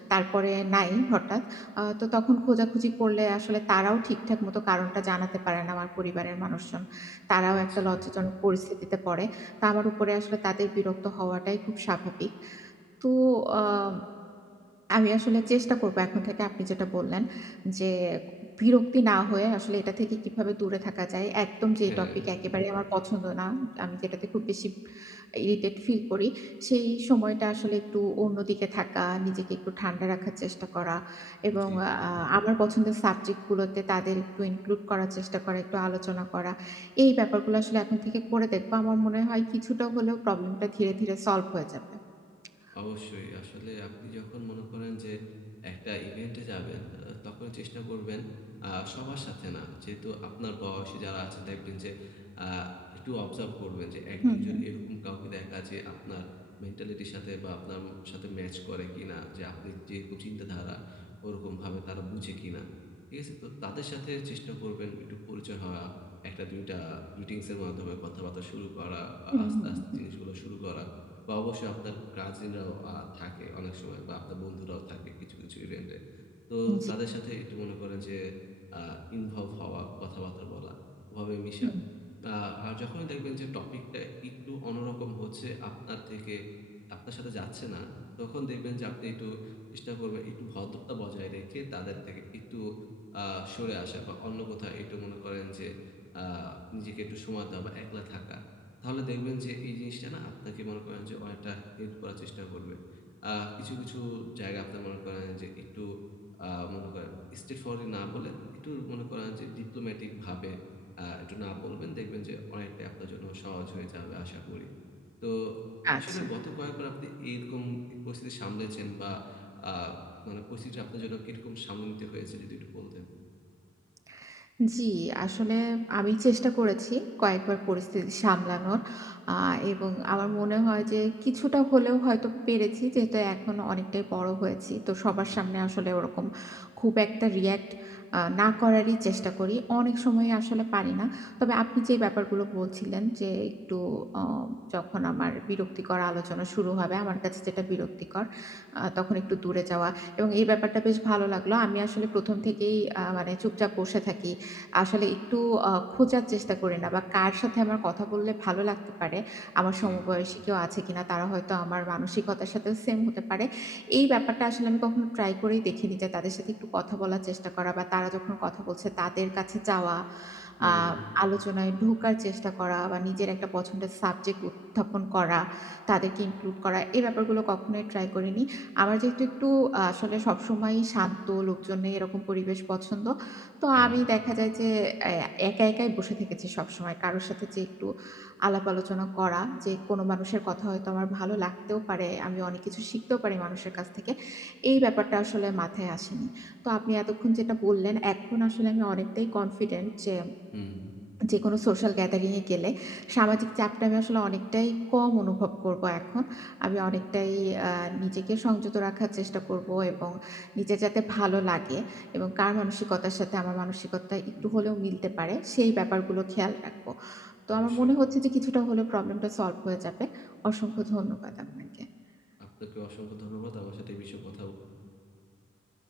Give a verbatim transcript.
তারপরে নাই হঠাৎ। আ তো তখন খোঁজাখুঁজি করলে আসলে তারাও ঠিকঠাক মতো কারণটা জানাতে পারে না আমার পরিবারের মানুষজন। তারাও একটা লজ্জাজনক পরিস্থিতিতে পড়ে। তো আমার উপরে আসলে তাদের বিরক্ত হওয়াটাই খুব স্বাভাবিক। তো আ আমি আসলে চেষ্টা করব এখন থেকে আপনি যেটা বললেন যে, বিরক্তি না হয়ে আসলে এটা থেকে কিভাবে দূরে থাকা যায়। একদম যে টপিক হুম। একেবারেই আমার পছন্দ না, আমি যেটাতে খুব বেশি ইরিটেট ফিল করি, সেই সময়টা আসলে একটু অন্যদিকে থাকা, নিজেকে একটু ঠান্ডা রাখার চেষ্টা করা এবং জি। আ আমার পছন্দের সাবজেক্ট গুলোতে তাদের একটু ইনক্লুড করার চেষ্টা করা, একটু আলোচনা করা। এই ব্যাপারগুলো আসলে এখন থেকে করে দেখব। আমার মনে হয় কিছুটা হলেও প্রবলেমটা ধীরে, ধীরে সলভ হয়ে যাবে। অবশ্যই। আসলে আপনি যখন মনে করেন যে একটা ইভেন্টে যাবেন, আ তখন চেষ্টা করবেন আ সবার সাথে না। যেহেতু আপনার বয়সী যারা আছে দেখবেন যে আ একটু অবজার্ভ করবেন যে এক হুম, দুই জন হুম। এরকম কাউকে দেখা যে আপনার মেন্টালিটির সাথে বা আপনার সাথে ম্যাচ করে কিনা, যে আপনি যেরকম চিন্তাধারা ওরকমভাবে তারা বুঝে কিনা। ঠিক আছে? তো তাদের সাথে চেষ্টা করবেন একটু পরিচয় হওয়া, এক টা দুই টা গ্রিটিংস এর মাধ্যমে কথাবার্তা শুরু করা, আ হুম, আস্তে, হুম, আস্তে হুম। জিনিসগুলো শুরু করা। বা অবশ্যই আপনার কাজিনরাও আ থাকে অনেক সময়, বা আপনার বন্ধুরাও থাকে কিছু, কিছু ইভেন্টে। তো জি। তাদের সাথে একটু মনে করেন যে আ ইনভলভ হওয়া, কথাবার্তা বলা, ওভাবে মিশা। হুম, আ আর যখনই দেখবেন যে টপিকটা একটু অন্যরকম হচ্ছে, আপনার থেকে আপনার সাথে যাচ্ছে না, তখন দেখবেন যে আপনি একটু চেষ্টা করবেন একটু ভদ্রতা বজায় রেখে তাদের থেকে একটু আ সরে আসা, বা অন্য কোথাও একটু মনে করেন যে আ নিজেকে একটু সময় দেওয়া বা একলা থাকা। তাহলে দেখবেন যে এই জিনিসটা না আপনাকে মনে করেন যে অনেকটা হেল্প করার চেষ্টা করবে। আ কিছু, কিছু জায়গা আপনার মনে করেন যে একটু আ মনে করেন স্ট্রেইট ফরওয়ার্ডলি না বলে একটু মনে করেন যে ডিপ্লোম্যাটিক ভাবে আ একটু না বলবেন। দেখবেন যে অনেকটাই আপনার জন্য সহজ হয়ে যাবে আশা করি। তো আসলে আচ্ছা। গত কয়েকবার আপনি এইরকম পরিস্থিতি সামলেছেন, বা আ মানে পরিস্থিতিটা আপনার জন্য কিরকম সামলে নিতে হয়েছে যদি একটু বলতেন? জি, আসলে আমি চেষ্টা করেছি কয়েকবার পরিস্থিতি সামলানোর। আ এবং আমার মনে হয় যে কিছুটা হলেও হয়তো পেরেছি। যেহেতু এখন অনেকটাই বড় হয়েছি। তো সবার সামনে আসলে ওরকম খুব একটা রিঅ্যাক্ট আ না করারই চেষ্টা করি। অনেক সময় আসলে পারি না। তবে আপনি যে ব্যাপারগুলো বলছিলেন যে একটু অ যখন আমার বিরক্তিকর আলোচনা শুরু হবে, আমার কাছে যেটা বিরক্তিকর আ তখন একটু দূরে যাওয়া এবং এই ব্যাপারটা বেশ ভালো লাগলো। আমি আসলে প্রথম থেকেই আ মানে চুপচাপ বসে থাকি। আসলে একটু আ খোঁজার চেষ্টা করি না বা কার সাথে আমার কথা বললে ভালো লাগতে পারে, আমার জি। সমবয়সী কেউ আছে কিনা, তারা হয়তো আমার মানসিকতার সাথেও সেম হতে পারে। এই ব্যাপারটা আসলে আমি কখনো ট্রাই করেই দেখিনি যে তাদের সাথে একটু কথা বলার চেষ্টা করা বা তারা যখন কথা বলছে তাদের কাছে যাওয়া, আ হুম, আলোচনায় ঢোকার চেষ্টা করা বা নিজের একটা পছন্দের সাবজেক্ট উত্থাপন করা, তাদেরকে ইনক্লুড করা, এই ব্যাপারগুলো কখনোই ট্রাই করিনি। আমার যেহেতু একটু আ আসলে সবসময়ই শান্ত লোকজন নেই এরকম পরিবেশ পছন্দ। তো হ্যাঁ, আমি দেখা যায় যে এ একা, একাই বসে থেকেছি সবসময়। কারো সাথে যে একটু আলাপ আলোচনা করা, যে কোনো মানুষের কথা হয়তো আমার ভালো লাগতেও পারে, আমি অনেক কিছু শিখতেও পারি মানুষের কাছ থেকে। এই ব্যাপারটা আসলে মাথায় আসেনি। তো আপনি এতক্ষণ যেটা বললেন, এখন আসলে আমি অনেকটাই কনফিডেন্ট যে হুম, যেকোনো সোশ্যাল গ্যাদারিং এ গেলে সামাজিক চাপটা আমি আসলে অনেকটাই কম অনুভব করব এখন। আমি অনেকটাই আ নিজেকে সংযত রাখার চেষ্টা করব এবং নিজের যাতে ভালো লাগে এবং কার মানসিকতার সাথে আমার মানসিকতা একটু হলেও মিলতে পারে, সেই ব্যাপারগুলো খেয়াল রাখব। তো আমার মনে অবশ্যই। হচ্ছে যে কিছুটা হলেও প্রবলেমটা সলভ হয়ে যাবে। অসংখ্য ধন্যবাদ আপনাকে। আপনাকে অসংখ্য ধন্যবাদ আমার সাথে এই বিষয়ে কথা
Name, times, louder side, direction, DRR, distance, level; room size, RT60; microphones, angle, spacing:
voice 1, 0.0-12.7 13.0-14.0 14.9-18.2 18.6-24.0 24.3-41.8 54.2-54.6 69.3-70.0 76.7-76.8 81.6-81.8 115.8-116.0 124.1-200.3 201.2-221.9, right 2 dB, 15° right, 10 dB, 0.6 m, -28 dB
voice 2, 7.5-8.0 21.9-22.3 31.7-31.8 42.7-45.2 45.6-48.3 48.6-56.3 56.6-62.7 63.1-65.9 66.2-70.9 71.3-76.0 76.5-78.3 78.7-80.7 81.1-81.7 82.2-86.5 86.9-87.9 88.2-92.7 93.1-95.8 96.1-98.4 98.8-102.8 103.2-106.0 106.4-108.4 108.6-110.6 111.0-114.7 115.2-115.6 116.0-120.0 120.3-123.1 135.3-135.4 159.7-160.0 170.6-171.1 183.7-184.0 200.5-201.0 217.5-217.9 222.4-224.5, left 1 dB, 45° left, 4 dB, 2.4 m, -39 dB
28.0 x 26.0 x 6.5 m, 2.3 s
head